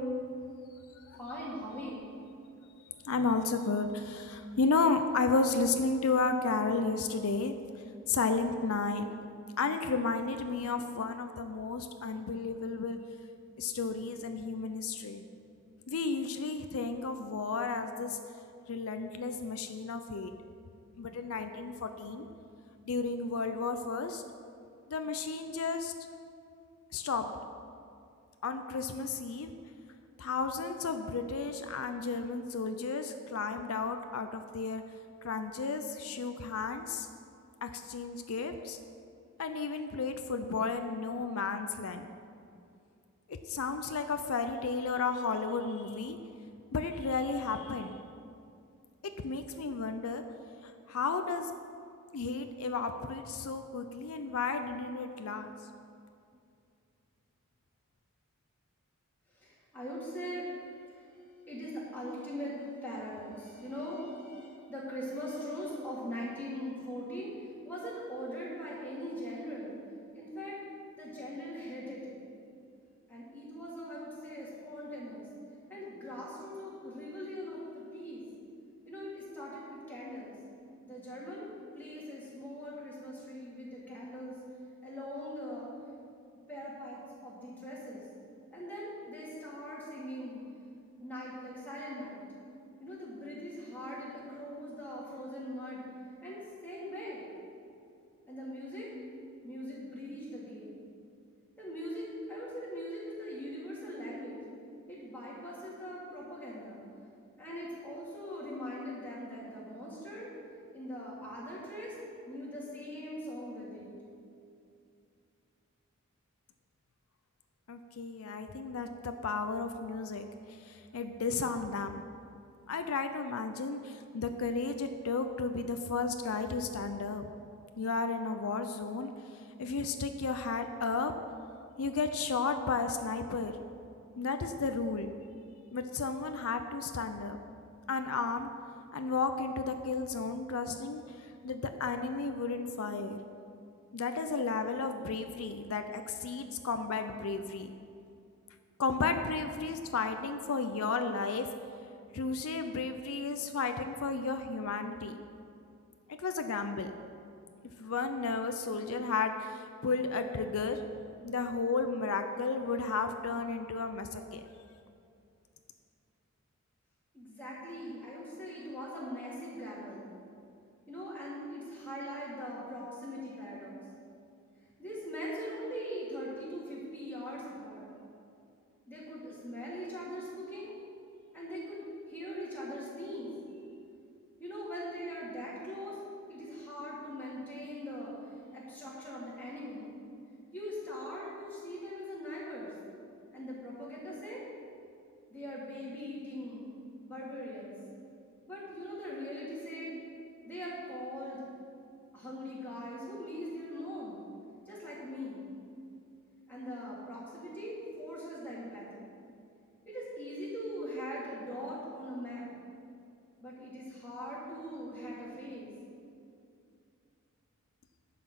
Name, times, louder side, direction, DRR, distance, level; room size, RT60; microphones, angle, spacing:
voice 1, 1.2-2.1 59.4-60.5 60.9-61.0 61.5-69.7 70.1-70.6 70.9-72.2 73.1-75.3 75.7-78.2 78.8-80.3 80.9-81.5 81.7-84.4 84.8-85.7 86.5-88.0 88.5-90.4 91.0-92.2 92.8-95.8 96.2-97.2 98.2-98.9 99.4-100.7 101.6-104.4 104.9-106.8 107.4-110.3 110.7-112.0 112.3-113.9 167.1-170.1 170.9-173.7 174.8-177.9 178.9-180.7 181.3-183.3 184.4-186.0 186.3-188.1 188.5-189.9 190.5-192.7 193.3-194.4 195.3-196.6 197.0-197.8 198.5-200.0 200.4-201.4 202.1-204.2 204.6-205.5 206.5-209.1 209.9-212.5 213.4-215.7, equal, 10° left, -7 dB, 2.8 m, -41 dB
voice 2, 3.0-7.5 8.1-9.1 9.6-13.0 13.6-15.3 15.9-18.2 18.7-20.3 21.0-22.3 22.8-24.2 24.9-25.9 26.9-27.3 28.4-29.5 30.2-34.8 35.2-37.1 37.6-38.8 39.4-42.1 43.3-46.2 46.7-48.0 49.2-50.2 50.6-51.5 52.1-55.5 117.7-120.3 120.6-122.0 122.7-127.3 127.8-129.1 129.6-131.1 131.8-133.6 134.2-135.1 135.7-137.4 137.9-138.5 138.9-143.2 143.9-147.7 148.8-151.5 152.1-155.2 156.2-156.9 157.8-160.8 161.2-164.4, left 4 dB, 80° left, 8 dB, 0.5 m, -33 dB
11.5 x 5.9 x 7.5 m, 2.5 s
head